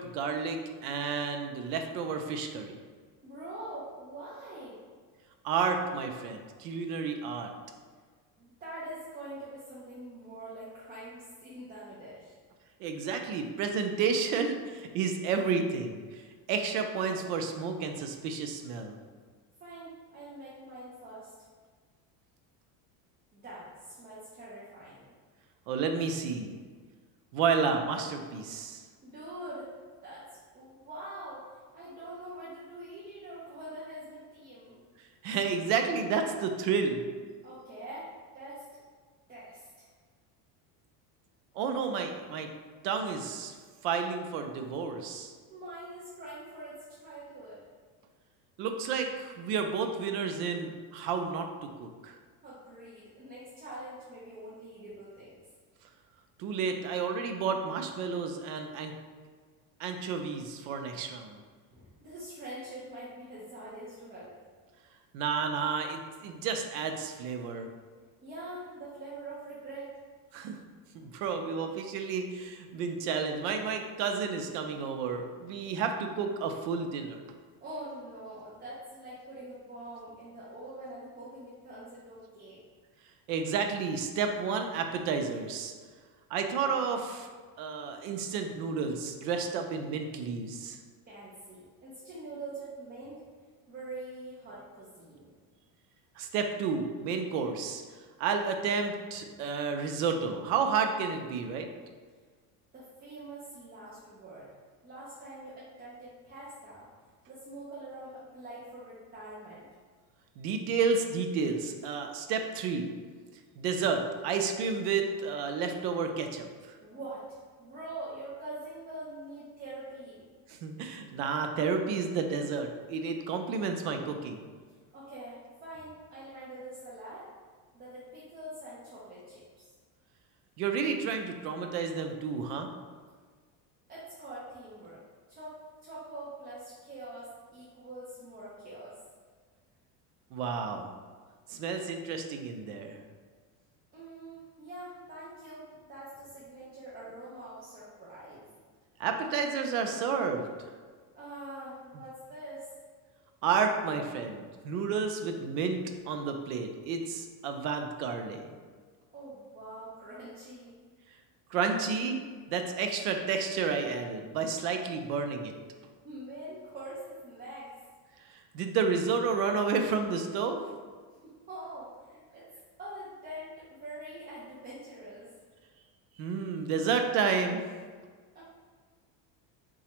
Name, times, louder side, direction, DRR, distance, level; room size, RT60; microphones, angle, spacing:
voice 1, 0.0-2.8 5.4-7.5 12.8-16.2 16.5-18.9 25.7-26.6 27.3-28.8 35.2-37.1 41.5-42.5 42.8-43.6 43.8-45.3 48.6-52.2 56.4-58.9 59.8-61.4 65.1-67.7 70.3-70.6 70.9-77.2 83.3-85.7 86.3-87.3 87.6-90.8 96.2-97.8 98.2-101.7 110.4-112.9 113.6-116.7 120.5-124.5 130.6-132.7 140.3-140.9 141.5-143.0 149.0-150.5 153.4-158.6 161.5-162.2 162.5-165.5 168.3-170.6 176.2-177.6, right 5 dB, 85° right, 5 dB, 0.6 m, -31 dB
voice 2, 3.2-4.8 8.4-12.3 19.6-21.3 23.3-25.1 29.0-29.7 30.0-30.2 30.5-31.5 31.7-34.8 37.4-38.1 38.3-38.6 39.3-39.9 45.5-47.6 52.4-55.4 61.7-64.3 68.2-69.9 77.6-82.6 91.1-93.2 93.7-95.3 102.7-104.5 104.8-106.9 107.3-109.6 116.8-117.2 117.6-120.2 124.9-127.3 127.7-129.4 133.9-135.0 135.3-135.5 135.8-138.9 143.9-148.5 151.1-152.7 159.1-160.7 166.0-167.7 171.2-172.5 172.8-175.3 178.3-178.4, right 1 dB, 20° right, -8 dB, 0.5 m, -44 dB
4.0 x 2.3 x 2.9 m, 1.5 s
cardioid pair, 140°, 46 cm